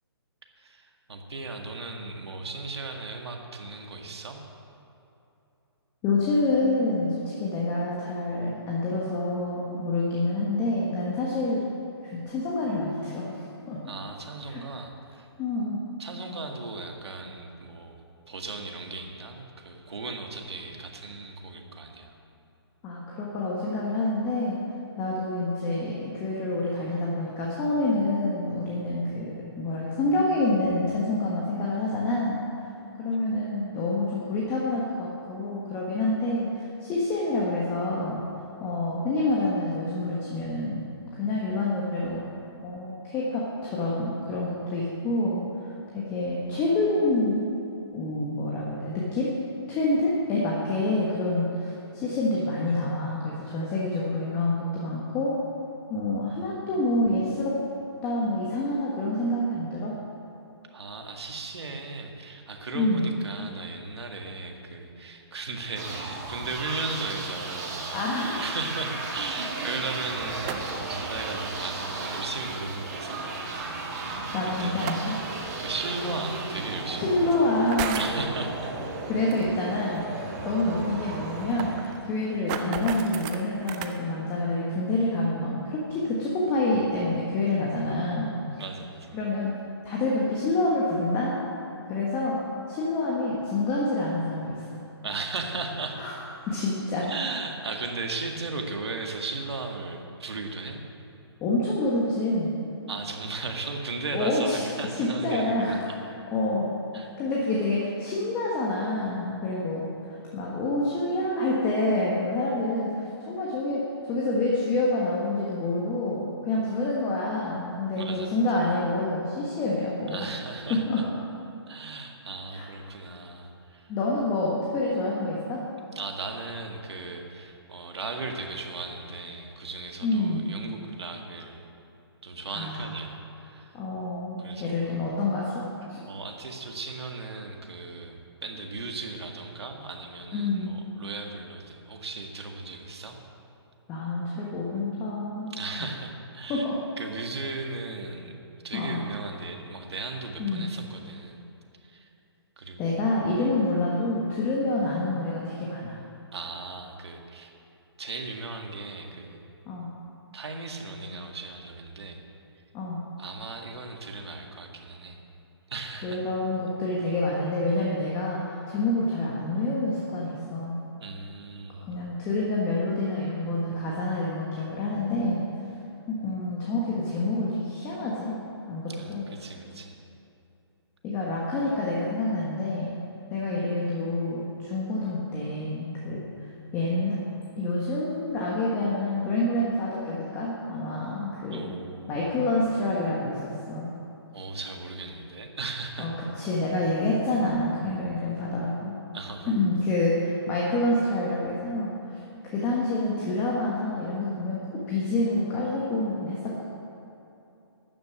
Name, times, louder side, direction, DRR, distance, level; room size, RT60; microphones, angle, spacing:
voice 1, 0.6-4.4 13.9-15.3 16.0-18.0 18.3-22.2 60.7-74.9 75.6-77.3 77.9-78.7 88.6-89.2 95.0-96.0 97.0-100.8 102.9-106.0 106.9-107.1 118.0-118.4 120.1-121.0 121.7-123.9 125.9-131.7 132.2-133.8 134.4-134.9 136.1-143.2 145.5-146.7 147.0-148.4 148.6-151.4 151.8-152.1 152.6-153.0 156.3-157.5 158.0-159.4 160.3-162.2 163.2-165.2 165.7-166.2 171.0-171.9 178.9-180.0 191.5-192.4 194.3-196.1 199.1-199.5, right 3 dB, 75° right, 3 dB, 1.9 m, -36 dB
voice 2, 6.0-11.6 12.1-13.8 14.5-14.6 15.4-15.8 22.8-24.6 25.0-29.3 29.6-32.4 33.0-38.2 38.6-40.8 41.1-42.2 42.6-45.4 45.9-47.5 47.9-49.3 49.7-55.3 55.9-57.5 58.0-59.9 62.7-63.0 67.9-68.4 74.3-75.2 77.0-78.1 79.1-80.0 80.4-88.3 89.1-89.5 89.8-91.3 91.9-92.4 92.7-94.8 96.0-96.1 96.5-97.1 101.4-102.5 104.1-104.6 105.0-105.7 106.3-106.7 107.0-109.9 110.3-120.3 120.7-121.1 122.5-122.6 123.9-125.6 130.0-130.5 132.5-132.9 133.7-136.0 140.3-140.7 143.9-145.5 146.5-146.8 148.7-149.0 150.4-150.6 152.8-156.0 159.7-159.9 162.7-163.0 166.0-170.8 171.9-175.4 176.1-178.3 178.7-179.2 181.0-183.0 183.3-186.3 186.7-187.2 187.6-191.8 192.1-193.9 196.0-199.0 199.4-206.6, left 2 dB, 15° left, -4 dB, 1.3 m, -27 dB
sound 1, 65.8-82.5, right 3 dB, 40° right, 2.5 m, -35 dB
sound 2, 70.3-70.9 72.6-72.7 74.7-75.3 76.4-76.5 77.5-78.2 79.3-79.5 79.8-79.9 80.2-80.3 80.5-80.6 81.1-84.0, right 8 dB, 15° right, 0.4 m, -34 dB
13.0 x 6.8 x 8.3 m, 2.8 s
hypercardioid pair, 160°, 14 cm